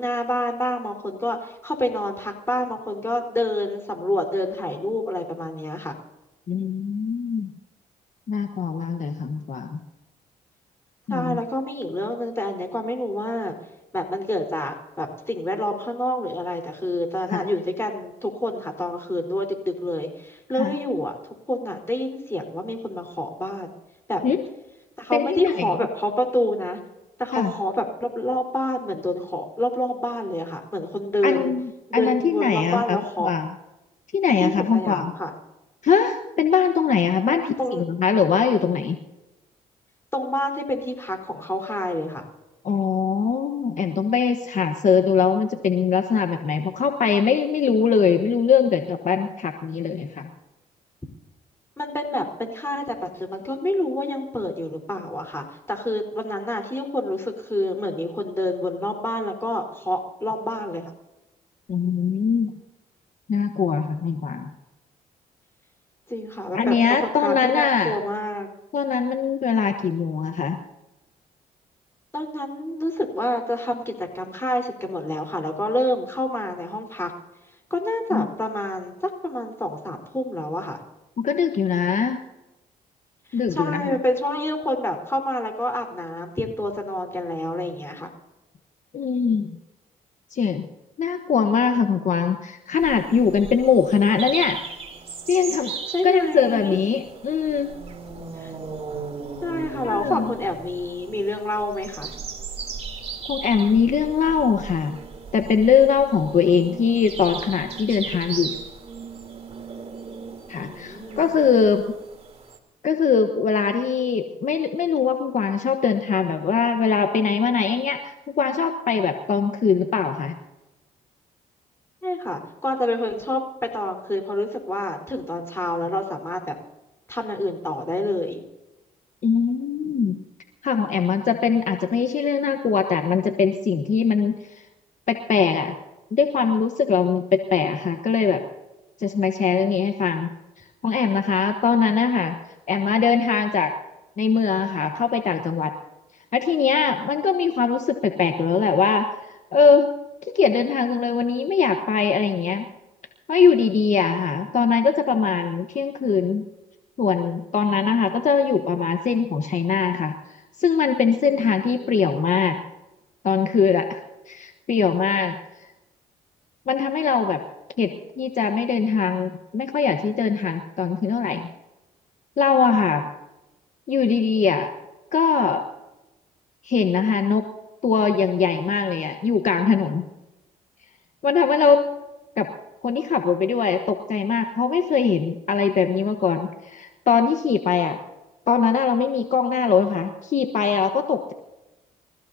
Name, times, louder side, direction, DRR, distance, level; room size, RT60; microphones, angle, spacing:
voice 1, 0.0-6.0 11.1-13.6 13.9-21.2 21.5-23.7 24.1-24.2 25.0-26.8 27.2-31.5 31.9-33.3 34.4-35.3 37.3-37.9 40.1-42.3 51.8-60.9 66.1-66.8 67.2-68.5 72.1-77.1 77.7-80.8 83.3-88.1 95.9-96.8 98.4-98.5 99.4-102.1 110.6-111.4 122.0-126.5 127.1-128.4 161.3-161.4 161.8-162.1, left 1 dB, 15° left, 4 dB, 4.2 m, -27 dB
voice 2, 6.5-7.5 8.3-9.8 11.1-11.4 17.3-17.5 20.6-20.7 24.2-24.4 25.1-25.7 27.3-27.5 31.2-33.5 34.1-35.1 35.8-39.0 42.6-50.3 61.7-62.5 63.3-64.5 66.5-68.0 68.7-70.6 78.1-78.3 81.2-82.2 83.3-84.0 88.9-89.6 90.3-90.7 91.0-94.6 95.3-95.7 96.0-97.7 99.8-100.3 103.3-105.0 105.3-108.5 110.5-111.8 112.8-120.4 129.2-130.2 130.6-134.6 135.1-135.7 136.1-138.4 139.0-140.3 140.6-142.4 142.7-143.7 144.2-145.7 146.3-149.9 150.2-152.6 153.3-156.5 157.0-160.1 160.6-162.6 163.2-165.4 166.7-167.4 167.8-171.5 172.4-173.1 173.9-174.7 175.1-175.6 176.6-177.4 177.8-180.0 181.2-181.8 182.4-182.5 182.8-188.0 188.5-191.3, left 6 dB, 55° left, 6 dB, 1.2 m, -21 dB
sound 1, 92.8-112.6, right 5 dB, 40° right, 3.2 m, -37 dB
27.0 x 15.5 x 2.8 m, 1.0 s
supercardioid pair, 65°, 15 cm